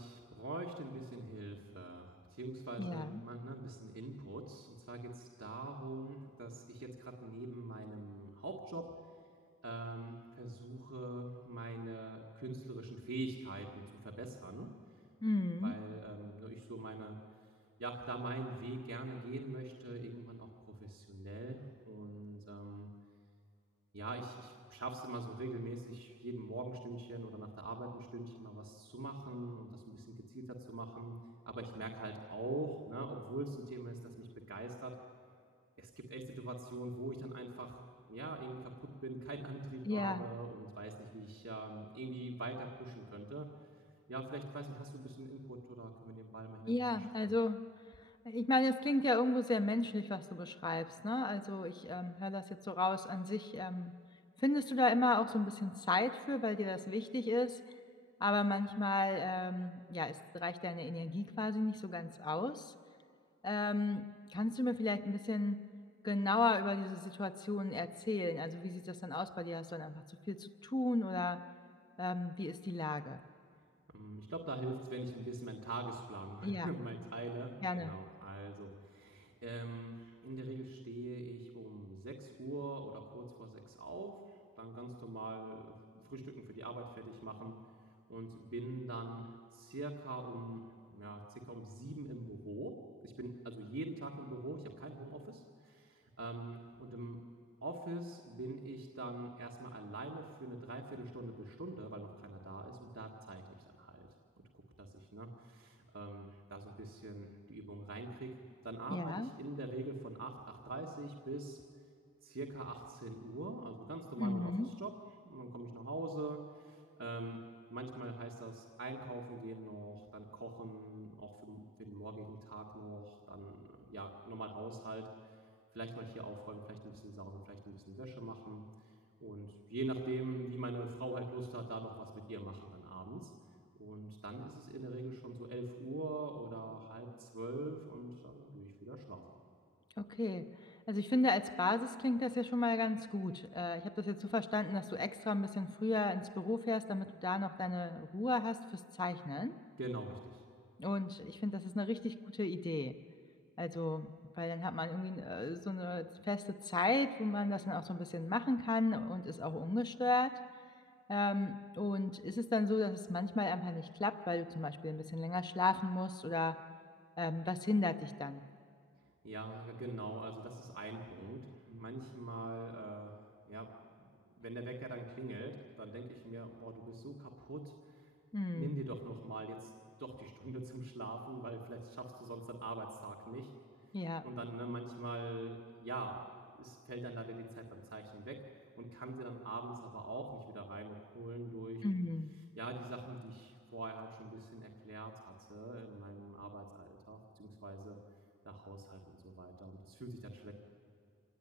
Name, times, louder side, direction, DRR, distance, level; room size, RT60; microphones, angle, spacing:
voice 1, 0.0-8.9 9.6-14.7 15.6-17.2 17.8-22.9 23.9-31.1 31.5-34.9 35.8-37.8 38.1-43.5 44.1-47.1 73.9-85.6 85.9-87.6 88.1-92.8 93.0-97.2 97.6-104.1 104.4-104.5 104.8-108.4 108.6-111.6 112.2-114.9 115.2-117.4 117.7-125.1 125.7-128.9 129.2-133.3 133.7-139.2 149.8-150.4 169.2-173.7 174.0-174.1 174.4-178.1 178.5-179.7 180.0-183.5 184.2-186.2 186.6-188.4 188.8-191.8 192.6-198.0 198.4-200.5, right 2 dB, 80° right, 0 dB, 1.7 m, -44 dB
voice 2, 2.8-3.2 15.2-15.7 39.8-40.2 46.7-47.6 48.2-53.9 54.4-57.6 58.2-62.7 63.4-64.0 64.3-65.6 66.0-71.4 72.0-73.2 76.4-76.7 77.6-78.0 108.9-109.3 114.2-114.7 140.0-149.5 150.8-152.9 153.6-154.1 154.4-160.4 161.1-166.6 167.2-168.4 178.3-178.8 183.9-184.2 191.8-192.3, left 2 dB, 20° left, 11 dB, 0.8 m, -35 dB
26.0 x 17.5 x 9.8 m, 2.3 s
head